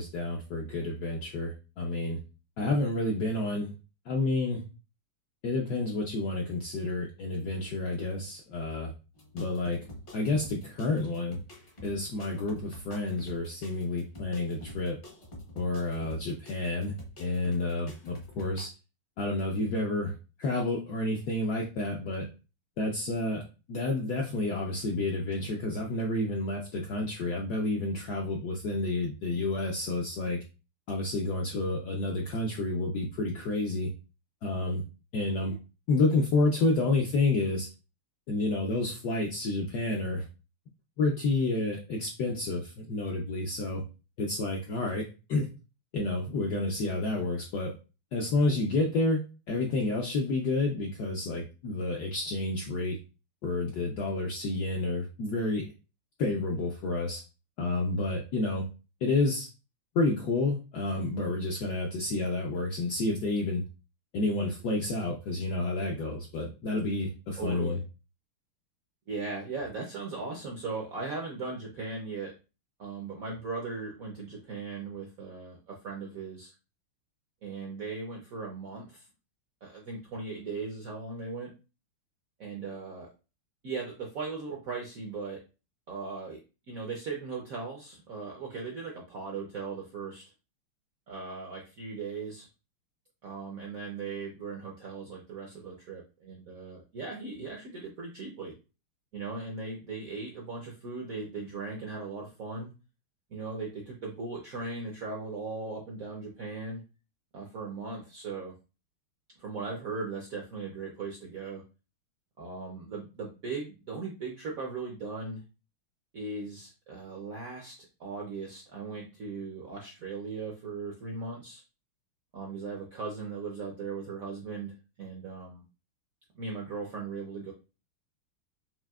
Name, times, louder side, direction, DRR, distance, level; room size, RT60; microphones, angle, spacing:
voice 1, 0.0-2.2 2.6-3.7 4.1-4.6 5.4-8.9 9.3-9.8 10.1-11.4 11.8-15.0 15.6-18.7 19.2-20.1 20.4-22.3 22.8-23.4 23.7-30.4 30.9-33.9 34.4-34.8 35.1-35.5 35.9-37.7 38.3-40.2 41.0-43.8 44.2-45.5 45.9-47.7 48.1-49.2 49.5-53.0 53.4-55.6 56.2-57.2 57.6-58.7 59.0-59.5 59.9-63.6 64.1-67.8, left 2 dB, 75° left, 0 dB, 0.9 m, -30 dB
sound 1, 9.2-18.6, left 1 dB, 45° left, 0.7 m, -47 dB
voice 2, 67.3-67.8 69.1-72.3 72.8-76.5 77.4-79.1 79.6-81.5 82.4-83.1 83.6-85.4 85.9-86.4 86.7-90.2 91.1-92.5 93.2-98.5 99.1-102.7 103.3-106.8 107.3-108.5 109.4-111.6 112.4-115.4 116.1-117.7 118.0-121.6 122.3-125.6 126.3-127.5, right 4 dB, 70° right, -1 dB, 0.8 m, -38 dB
5.7 x 2.6 x 2.3 m, 0.31 s
omnidirectional pair, 2.4 m